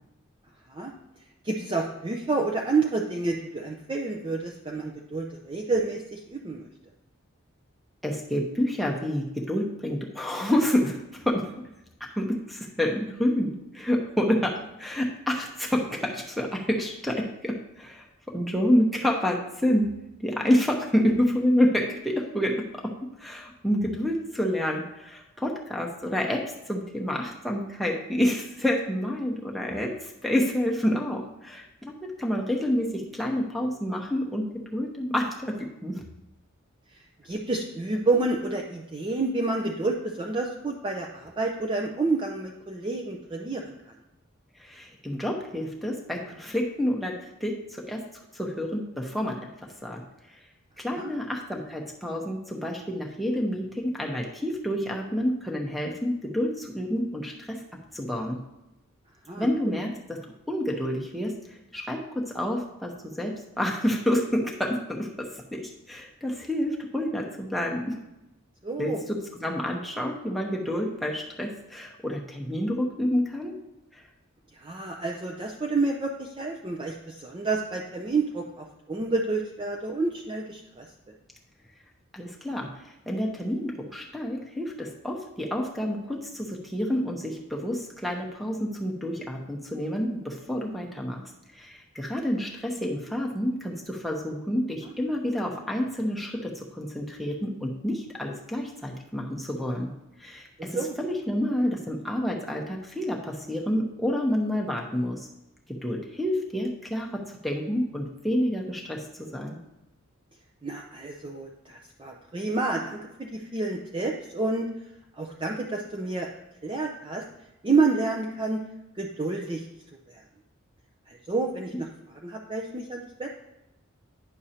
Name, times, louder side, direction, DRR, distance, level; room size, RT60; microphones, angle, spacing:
voice 1, 1.4-6.7 37.2-43.7 50.9-51.1 59.3-59.5 68.6-69.0 74.5-80.9 100.6-101.0 110.6-114.7 115.2-116.3 116.6-117.2 117.6-118.6 118.9-119.7 120.1-120.2 121.1-121.9 122.2-123.3, right 3 dB, 25° right, 1 dB, 0.4 m, -29 dB
voice 2, 8.0-11.5 12.0-18.1 18.3-19.9 20.2-22.6 23.2-26.4 26.7-36.0 44.6-48.0 48.3-50.0 50.8-57.6 57.9-58.4 59.4-60.2 60.5-61.3 61.7-68.0 68.8-68.9 69.3-73.5 73.9-74.0 82.1-91.2 91.5-99.9 100.2-105.3 105.7-109.6, equal, ahead, -1 dB, 0.8 m, -28 dB
9.8 x 6.2 x 2.8 m, 0.91 s
head